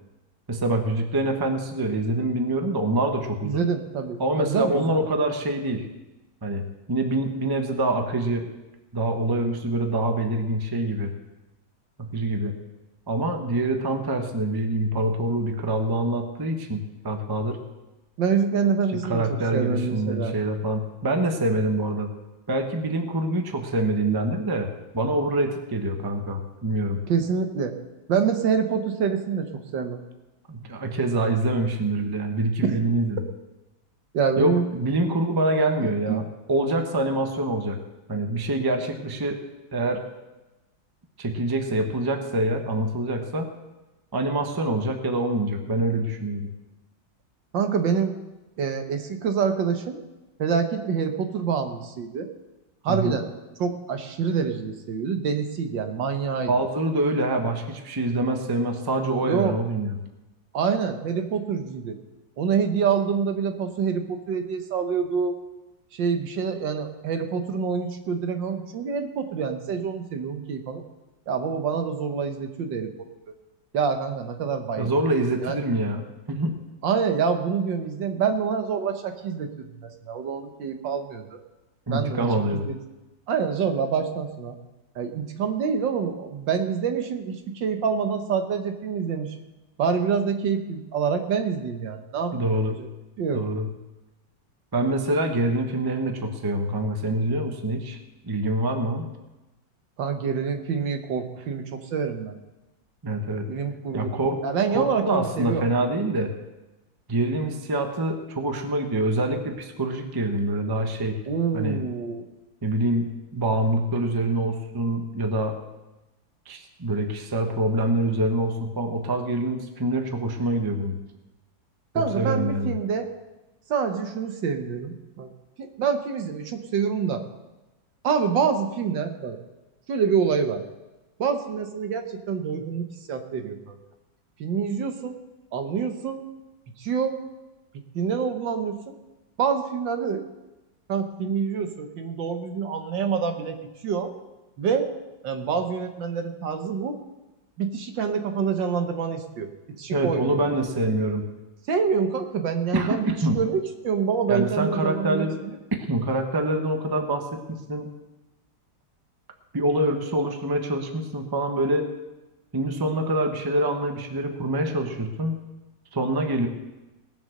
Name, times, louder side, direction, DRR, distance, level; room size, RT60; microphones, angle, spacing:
voice 1, 0.5-3.7 4.2-5.9 6.4-8.5 8.9-11.1 12.0-12.5 13.1-17.6 18.9-22.1 22.5-24.7 24.9-27.0 30.5-33.2 34.4-37.8 38.1-39.4 39.7-40.0 41.2-43.5 44.1-46.5 52.9-53.2 56.5-60.0 74.8-76.6 81.9-82.7 92.3-92.8 93.3-93.7 94.7-98.0 98.2-99.1 103.0-103.5 103.9-104.4 104.7-106.3 107.1-111.2 111.5-111.8 112.6-115.6 116.5-121.0 121.9-122.7 149.9-151.3 152.7-153.4 154.3-155.4 155.9-157.9 159.5-161.9 162.5-165.4 165.9-166.5, right 1 dB, 15° right, 4 dB, 0.8 m, -25 dB
voice 2, 3.4-4.9 18.2-19.2 19.5-20.3 27.1-27.7 28.1-30.0 32.6-32.7 34.1-34.6 35.8-36.2 47.5-48.1 48.6-50.0 50.4-52.3 52.8-53.3 53.6-56.5 59.2-59.6 60.5-62.0 62.4-65.4 65.9-70.8 71.3-72.9 73.7-74.9 75.4-75.6 76.8-81.4 81.9-82.3 82.5-82.8 83.3-84.5 84.9-89.3 89.8-92.4 92.8-92.9 93.2-93.4 100.0-102.3 103.5-104.1 104.4-105.7 111.3-112.2 121.9-123.1 123.7-125.3 125.6-127.2 128.0-129.4 129.9-130.6 131.2-133.8 134.4-135.2 135.5-136.2 136.8-137.2 137.9-138.9 139.4-140.2 140.9-144.1 144.6-144.9 145.2-147.0 147.6-150.4 151.7-155.3, right 6 dB, 70° right, 6 dB, 1.8 m, -26 dB
19.0 x 7.0 x 6.5 m, 1.1 s
omnidirectional pair, 2.1 m